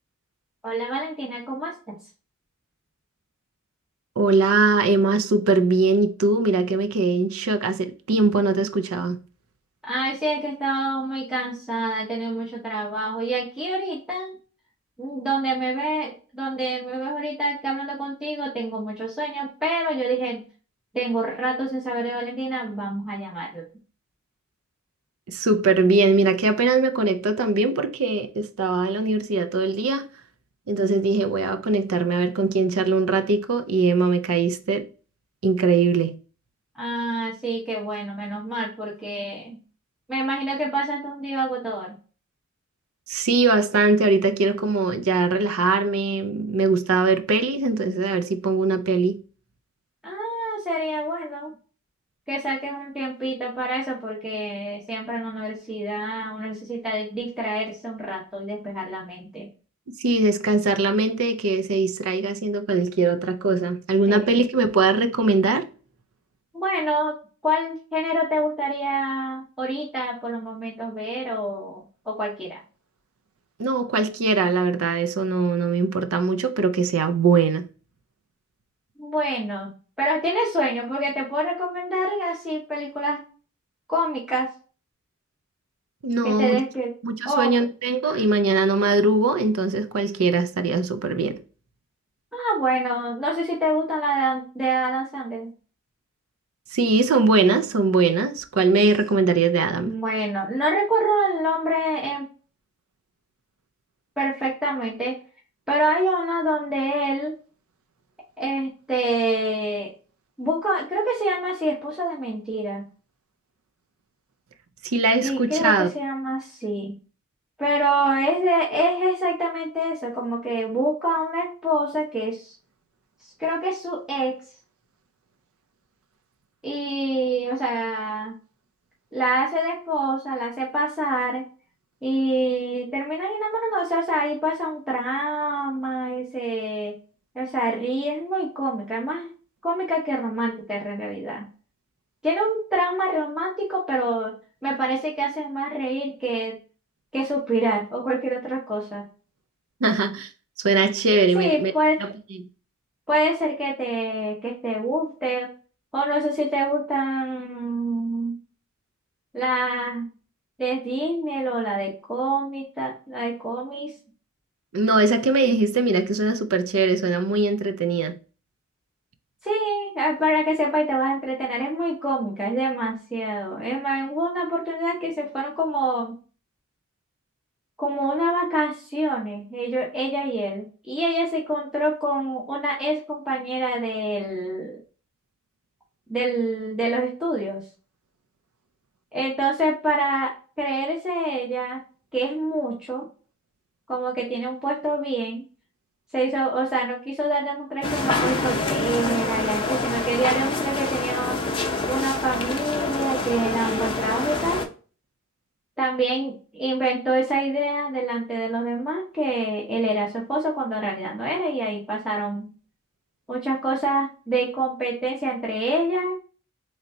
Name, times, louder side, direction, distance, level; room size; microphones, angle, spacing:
voice 1, 0.6-2.0 9.8-14.3 15.0-20.4 20.9-23.7 36.8-39.6 40.1-41.9 50.0-51.5 52.3-59.5 64.1-64.3 66.5-67.1 67.4-72.6 79.0-83.2 83.9-84.5 86.2-86.9 87.2-87.5 88.0-88.3 92.3-95.5 99.8-102.2 104.2-105.1 105.7-107.3 108.4-109.9 110.4-112.9 115.2-116.9 117.6-122.5 123.4-124.3 126.6-128.3 129.1-131.4 132.0-136.9 137.3-139.3 139.6-141.5 142.2-144.3 144.6-146.6 147.1-149.0 151.3-152.0 153.1-155.5 155.9-158.4 159.3-160.1 160.6-163.9 169.4-176.1 177.8-184.8 186.1-187.6 189.1-190.3 190.6-191.8 192.1-193.1 193.9-195.4 196.1-201.4 201.9-204.6 205.8-212.5 213.3-216.2, right 1 dB, 5° right, 0.9 m, -26 dB
voice 2, 4.2-9.2 25.3-30.1 30.7-34.9 35.4-36.2 43.1-49.2 60.0-65.6 73.6-77.7 86.0-86.6 87.0-91.4 96.7-99.9 114.8-115.9 149.8-150.3 150.6-151.7 152.0-152.1 152.4-152.5 164.7-168.2, right 3 dB, 85° right, 0.5 m, -21 dB
sound 1, 197.8-204.7, left 3 dB, 25° left, 0.6 m, -26 dB
4.0 x 3.2 x 2.6 m
head